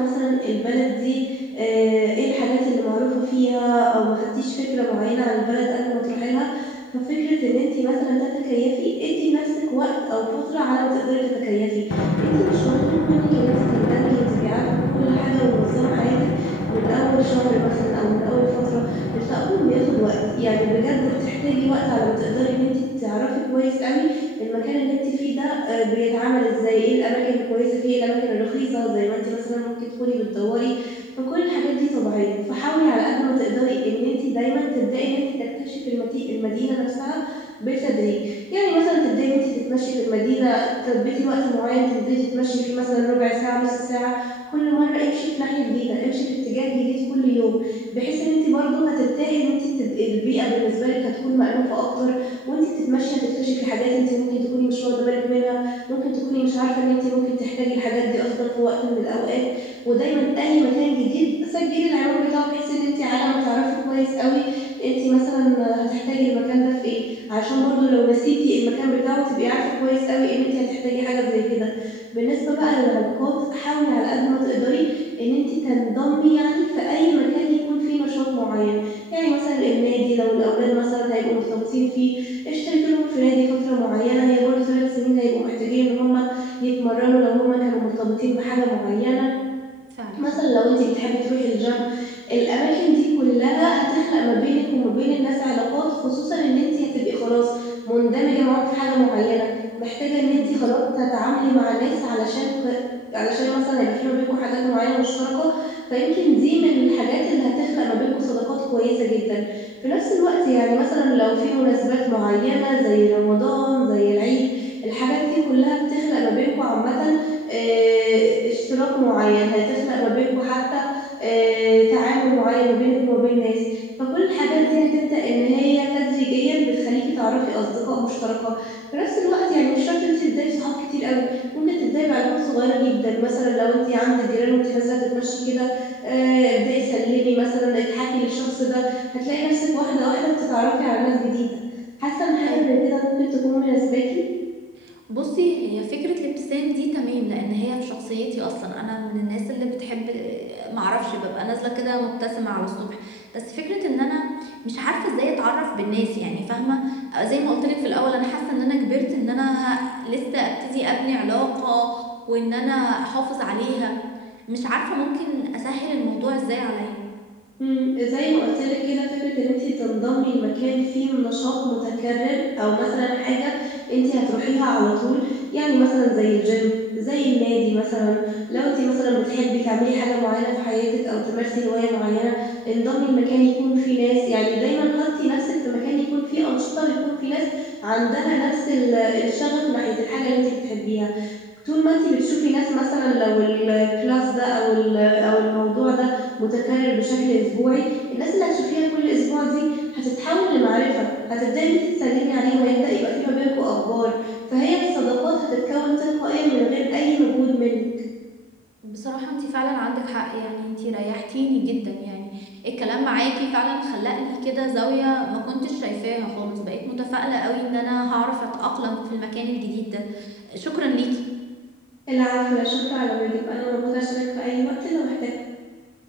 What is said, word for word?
مثلًا البلد دي آآ إيه الحاجات اللي معروفة فيها أو ما خدتيش فكرة معيّنة عن البلد قبل ما تروحي لها، ففكرة إن أنتِ مثلًا تتكيّفي، ادّي لنفسِك وقت أو فترة على ما تقدري تتكيّفي، أنتِ مش مطلوب منِّك إن أنتِ تندمجي وتبقي عارفة كل حاجة ومنظّمة حياتِك من أول شهر مثلًا أو من أول فترة، التأقلم بياخد وقت، يعني بجد هتحتاجي وقت على ما تقدري إن أنتِ تعرفي كويس أوي المكان اللي أنتِ فيه ده آآ بيتعامل إزاي، إيه الأماكن الكويسة فيه، إيه الأماكن الرخيصة، زي ما أنتِ مثلًا ممكن تكوني بتدوّري، فكل الحاجات دي طبيعية، فحاولي على قد ما تقدري إن أنتِ دايمًا تبدئي إن أنتِ تكتشفي المدي المدينة نفسها بالتدريج، يعني مثلًا تبدئي إن أنتِ تتمشي في المدينة، تثبّتي وقت معيّن تنزلي تتمشي فيه مثلًا ربع ساعة، نُص ساعة، كل مرّة امشي في ناحية جديدة، امشي في اتجاه جديد كل يوم، بحيث إن أنتِ برضه هترتاحي إن أنتِ تبقي البيئة بالنسبة لِك هتكون مألوفة أكتر، وأنتِ بتتمشي هتكتشفي حاجات أنتِ ممكن تكوني مش واخدة بالِك منها، ممكن تكوني مش عارفة إن أنتِ ممكن تحتاجي الحاجات دي أصلًا في وقت من الأوقات، ودايمًا أي مكان جديد سجّلي العنوان بتاعه بحيث إن أنتِ على ما تعرفي كويس أوي أنتِ مثلًا هتحتاجي المكان ده في إيه، عشان برضه لو نسيتِ المكان بتاعه تبقي عارفة كويس أوي إن أنتِ هتحتاجي حاجة زي كده. بالنسبة بقى للعلاقات، حاولي على قد ما تقدري إن أنتِ تنضمي يعني في أي مكان يكون فيه نشاط معيّن، يعني مثلًا النادي لو الأولاد مثلًا هيبقوا مرتبطين فيه، اشتركي لهم في نادي فترة معيّنة، هي برضه ثلاث سنين هيبقوا محتاجين إن هُم يتمرّنوا لو هُم كانوا مرتبطين بحاجة معيّنة. فعلًا. مثلًا لو أنتِ بتحبي تروحي الgym الأماكن دي كلّها هتخلق ما بينِك وما بين الناس علاقات، خصوصًا إن أنتِ هتبقي خلاص مندمجة معاهم في حاجة معيّنة، محتاجة إن أنتِ فهمت. خلاص تتعاملي مع ناس علشان ك علشان مثلًا هيبقى في ما بينكم حاجات معيّنة مشتركة، فيمكن دي من الحاجات اللي هتخلق ما بينكم صداقات كويسة جدًا. في نفس الوقت يعني مثلًا لو في مناسبات معيّنة زي رمضان، زي العيد، الحاجات دي كلّها بتخلق ما بينكم عامةً آآ اشتراك معيّن، هتخلق ما بينكم حتى آآ تعامل معيّن ما بينِك وما بين ناس، فكل الحاجات دي فهمت. هتبدأ إن هي تدريجيًا بتخلّيكِ تعرفي أصدقاء مشتركة، في نفس الوقت يعني مش شرط إن أنتِ تبدئي بصحاب كتير أوي، ممكن تبدئي بعلاقات صغيّرة جدًا، مثلًا لو أنتِ عندِك جيران وأنتِ نازلة تتمشي كده آآ ابدئي سلِّمي مثلًا، اضحكي للشخص ده، هتلاقي نفسِك واحدة، واحدة بتتعرفي على ناس جديدة. حاسة إن حاجة زي كده ممكن تكون مناسباكِ؟ بُصّي، هي فكرة الابتسام دي تمام، لإن هي في شخصيتي أصلًا، أنا من الناس اللي بتحب ما أعرفش بابقى نازلة كده مبتسمة على الصبح، بس فكرة إن أنا مش عارفة إزاي أتعرّف بالناس يعني فاهمة؟ أ زي ما قُلت لِك في الأول أنا حاسة إن أنا كبرت إن أنا ه لسه أبتدي أبني علاقة وإن أنا أحافظ عليها، مش عارفة ممكن أسهّل الموضوع إزاي عليّا. إمم، زي ما قُلت لِك كده فكرة إن أنتِ تنضمي لمكان فيه نشاط متكرر، أو مثلًا حاجة أنتِ هتروحيها على طول، يعني مثلًا زي الgym زي النادي مثلًا، لو أنتِ مثلًا بتحبي تعملي حاجة معيّنة في حياتِك أو تمارسي هواية معيّنة، انضمي لمكان يكون فيه ناس، يعني دايمًا حطّي نفسِك في مكان يكون فيه أنشطة ويكون فيه ناس عندها نفس ال الشغف ناحية الحاجة اللي أنتِ بتحبيها. طول ما أنتِ بتشوفي ناس مثلًا لو الclass ده أو ال أو الموضوع ده متكرر بشكل أسبوعي، الناس اللي هتشوفيها كل أسبوع دي هتتحول لمعرفة، هتبدئي إن أنتِ تسلِّمي عليهم، هيبدأ يبقى في ما بينكم أخبار، فهي الصداقات هتتكوّن تلقائيًا من غير أي مجهود منِّك. بصراحة أنتِ فعلًا عندِك حق، يعني أنتِ ريحتيني جدًا يعني، الكلام معاكِ فعلًا خلّق لي كده زاوية ما كنتش شايفاها خالص، بقيت متفائلة أوي إن أنا هاعرف أتأقلم في المكان الجديد ده، شكرًا ليكِ. العفو، لا شكر على واجب، أنا موجودة عشانِك في أي وقت لو احتجتِ.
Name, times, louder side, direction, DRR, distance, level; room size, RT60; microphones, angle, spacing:
voice 1, 0.0-31.0 31.3-35.3 35.6-89.3 90.2-99.5 99.8-102.7 103.1-141.5 142.0-144.2 167.6-191.3 191.6-207.9 222.1-225.3, right 1 dB, 20° left, -9 dB, 1.4 m, -21 dB
Drum, 11.9-22.9, left 1 dB, 80° left, 0.8 m, -25 dB
voice 2, 124.4-124.8 142.4-142.7 145.1-164.0 164.5-167.0 202.3-202.5 208.8-221.1, right 2 dB, 65° right, 3 dB, 0.9 m, -24 dB
9.3 x 5.4 x 3.6 m, 1.4 s
head